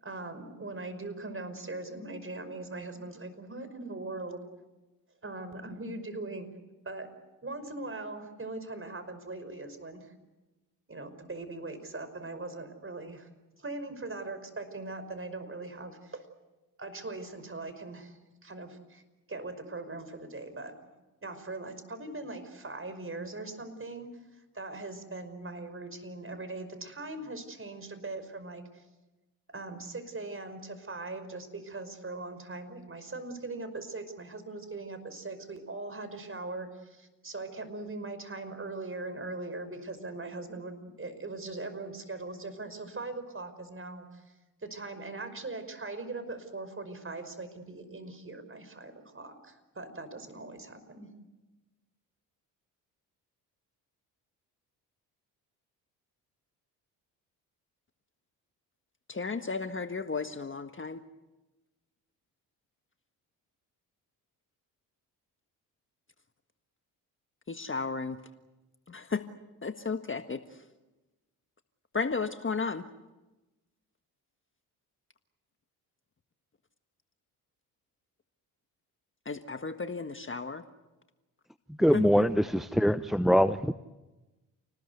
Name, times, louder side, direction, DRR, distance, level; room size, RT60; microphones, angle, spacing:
voice 1, 0.0-4.5 5.2-6.5 6.9-7.1 7.4-10.1 10.9-13.3 13.6-16.2 16.8-19.0 19.3-20.7 21.2-24.1 24.5-28.8 29.5-44.2 44.6-51.1, right 2 dB, 25° right, 10 dB, 5.4 m, -40 dB
voice 2, 59.1-61.0 67.5-68.2 68.9-69.2 69.6-70.4 71.9-72.9 79.2-80.6 81.9-82.1, left 4 dB, 25° left, 8 dB, 1.6 m, -33 dB
voice 3, 81.8-83.7, equal, ahead, 13 dB, 0.9 m, -23 dB
29.0 x 20.0 x 8.1 m, 1.1 s
hypercardioid pair, 50°, 46 cm